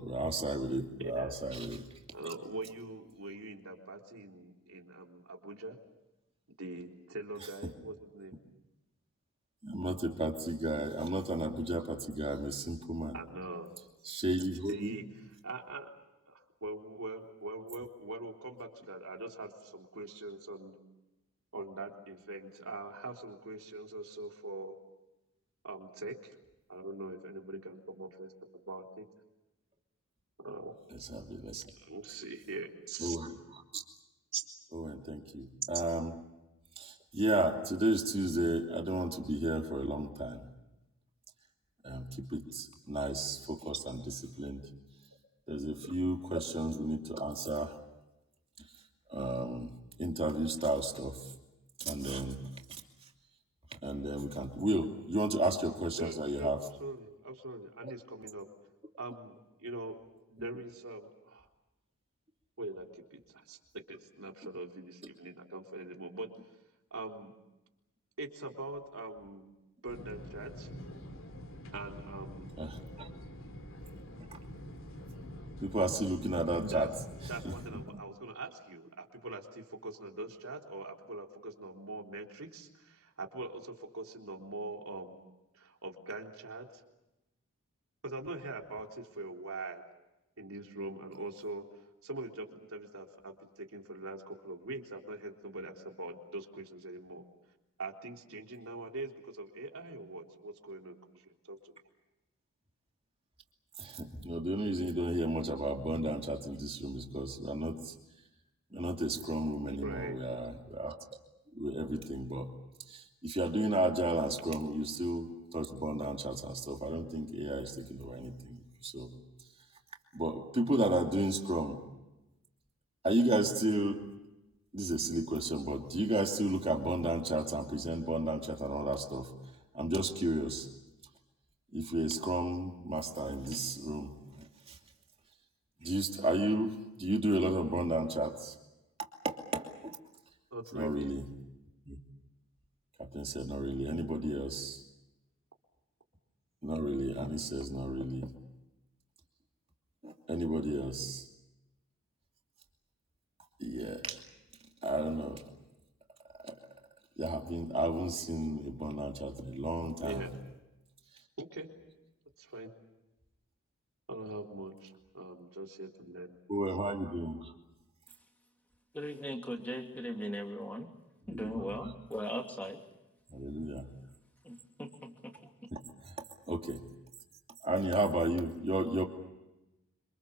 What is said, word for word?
The outside with it. The outside with it. Uh, were you were you in that party in in um, Abuja? The Taylor guy, what's his name? I'm not a party guy. I'm not an Abuja party guy. I'm a simple man. I know. Shady. Uh, uh, well, well, well, well, well, we'll come back to that. I just have some questions on on that event. I have some questions also for um tech. I don't know if anybody can come up. Let's talk about it. Uh, let's have it. Let's, let's see here. Oh, oh, and thank you. Um, yeah, today is Tuesday. I don't want to be here for a long time. Um, keep it nice, focused, and disciplined. There's a few questions we need to answer, um, interview style stuff, and then and then we can. Will, you want to ask your questions yeah, that you yeah, have? Absolutely, absolutely. And it's coming up. Um, you know, there is um. Where did I keep it? I take a snapshot of it this evening. I can't find it anymore. But um, it's about um Bernard Chats and um. Uh, people are still looking at that chat. That's one thing I was going to ask you. Are people are still focusing on those chats, or are people are focusing on more metrics? Are people also focusing on more um of Gantt charts? Because I've not heard about it for a while in this room, and also some of the job interviews that I've, I've been taking for the last couple of weeks, I've not heard nobody ask about those questions anymore. Are things changing nowadays because of A I, or what? What's going on, Coach? Talk to me. No, the only reason you don't hear much about burn down chat in this room is because we're not we're not a scrum room anymore. Right. We are we're out with everything. But if you are doing agile and scrum, you still touch burn down chats and stuff. I don't think A I is taking over anything. So, but people that are doing scrum, are you guys still? This is a silly question, but do you guys still look at burn down chats and present burn down chat and all that stuff? I'm just curious. If you're a Scrum master in this room, do you are you do you do a lot of burn down chats? Not really. Not really. Captain said not really. Anybody else? Not really. Annie says not really. Anybody else? Yeah, I don't know. I haven't I haven't seen a burn down chat in a long time. Yeah. Okay, that's fine. I don't have much. I'm just here to learn. Well, how are you doing? Good evening, Coach Jay. Good evening, everyone. Doing well. We're outside. Hallelujah. Okay. Annie, how about you? Your your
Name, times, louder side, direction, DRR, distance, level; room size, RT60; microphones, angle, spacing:
voice 1, 0.0-1.9 9.6-13.2 14.0-15.0 30.9-31.6 33.0-33.4 33.7-33.8 34.3-34.4 34.7-36.1 36.8-40.5 41.8-44.6 45.5-47.8 48.6-48.7 49.1-49.7 50.0-51.2 51.8-52.4 52.7-52.8 53.8-56.6 72.6-73.1 74.2-74.4 75.6-76.9 103.8-107.9 108.7-110.9 111.5-112.5 112.9-119.1 120.1-121.8 123.0-124.0 124.7-129.3 129.7-130.7 131.7-134.8 135.8-138.5 139.2-140.0 140.7-141.3 141.9-142.0 143.0-144.8 146.6-148.3 150.0-151.3 153.6-154.2 154.8-155.4 156.4-156.6 157.2-160.3 166.5-167.5 171.3-171.8 173.3-173.9 175.7-175.8 176.0-176.1 176.5-176.8 177.6-179.0, right 1 dB, 25° right, 3 dB, 2.8 m, -33 dB
voice 2, 1.0-1.4 2.1-5.8 6.6-8.3 13.1-13.7 14.7-15.1 15.4-15.9 16.3-20.8 21.5-24.8 25.6-26.3 26.7-29.1 30.4-30.7 31.8-33.2 56.0-58.5 59.0-60.0 60.3-61.5 62.6-66.3 66.9-67.3 68.2-69.5 69.8-70.7 71.7-72.6 76.6-76.9 77.3-86.8 88.0-89.8 90.4-91.6 92.0-97.2 97.8-101.8 109.6-110.2 140.5-141.1 160.0-160.3 161.4-161.7 162.4-162.7 164.1-166.4, right 2 dB, 80° right, 2 dB, 3.7 m, -43 dB
sound 1, 69.9-77.9, equal, 65° left, 3.6 m, -46 dB
voice 3, 168.9-170.9 171.3-172.8 174.4-175.3, equal, 5° left, 3 dB, 2.9 m, -39 dB
27.5 x 27.0 x 7.1 m, 0.95 s
head